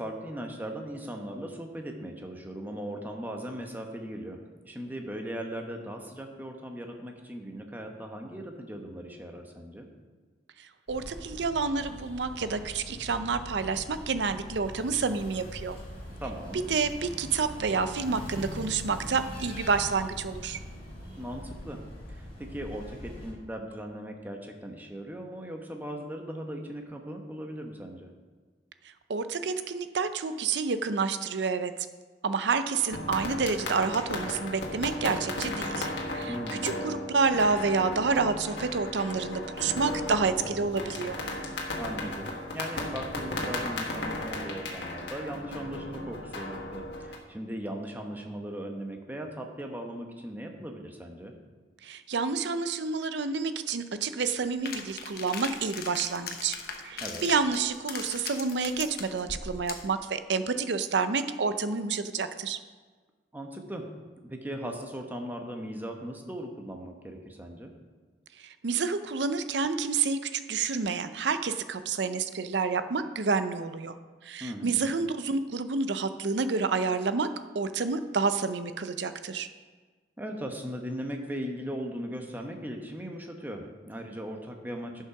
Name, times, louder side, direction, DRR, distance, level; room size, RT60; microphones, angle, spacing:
voice 1, 0.0-4.4 4.6-9.9 16.2-16.6 21.2-21.8 22.1-28.1 36.3-36.8 41.7-51.3 57.0-57.3 63.3-63.8 64.2-67.7 74.4-74.9 80.2-85.0, equal, 10° right, 3 dB, 1.0 m, -38 dB
voice 2, 10.6-15.8 16.7-20.6 29.1-31.7 32.2-41.2 51.8-56.6 56.8-62.6 68.4-74.0 74.2-77.3 77.5-79.5, right 4 dB, 70° right, 10 dB, 0.6 m, -29 dB
sound 1, 10.9-23.3, equal, 35° left, 2.8 m, -42 dB
sound 2, 32.9-47.2, left 2 dB, 70° left, 1.5 m, -35 dB
sound 3, 54.6-59.9, left 5 dB, 55° left, 1.0 m, -39 dB
10.5 x 5.6 x 5.9 m, 1.4 s
head